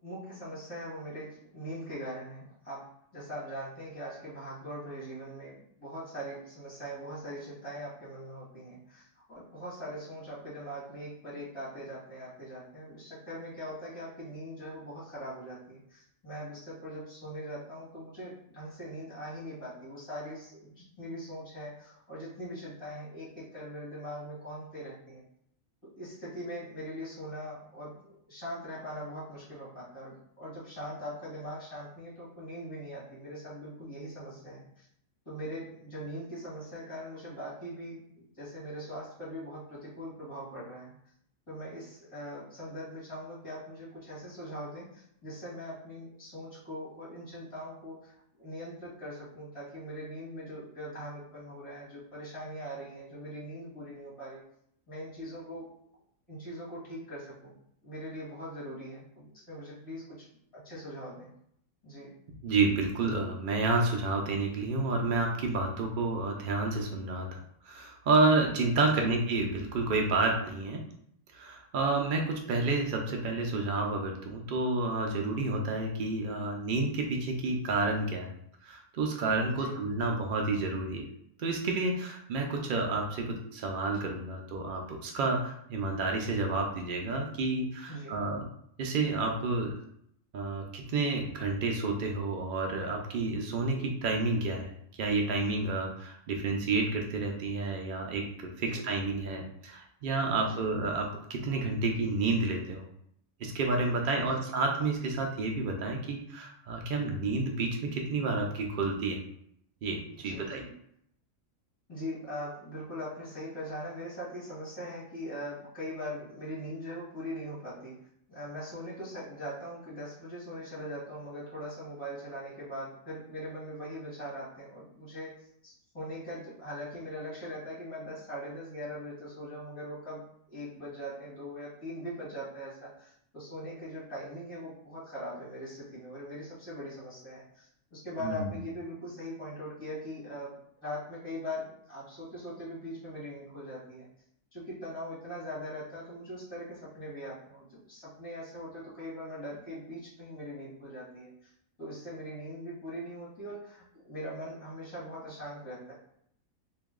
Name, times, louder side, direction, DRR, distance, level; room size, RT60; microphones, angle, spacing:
voice 1, 0.0-2.8 3.1-25.2 25.8-34.9 35.2-40.9 41.5-54.4 54.9-55.6 56.3-57.6 57.8-60.3 60.5-61.3 61.8-62.1 68.9-69.1 79.5-79.8 87.9-88.2 98.6-98.8 100.5-100.7 104.1-104.3 110.1-110.7 111.9-117.9 118.3-125.3 125.6-130.2 130.5-140.5 140.8-144.1 144.5-151.5 151.8-155.9, equal, 25° left, -9 dB, 1.7 m, -41 dB
voice 2, 62.4-70.8 71.3-78.3 78.6-81.0 81.4-88.5 88.8-89.7 90.3-94.7 95.0-102.9 103.4-109.2 109.8-110.6 138.2-138.6, right 3 dB, 70° right, 1 dB, 0.4 m, -30 dB
3.0 x 2.6 x 3.6 m, 0.70 s
omnidirectional pair, 1.5 m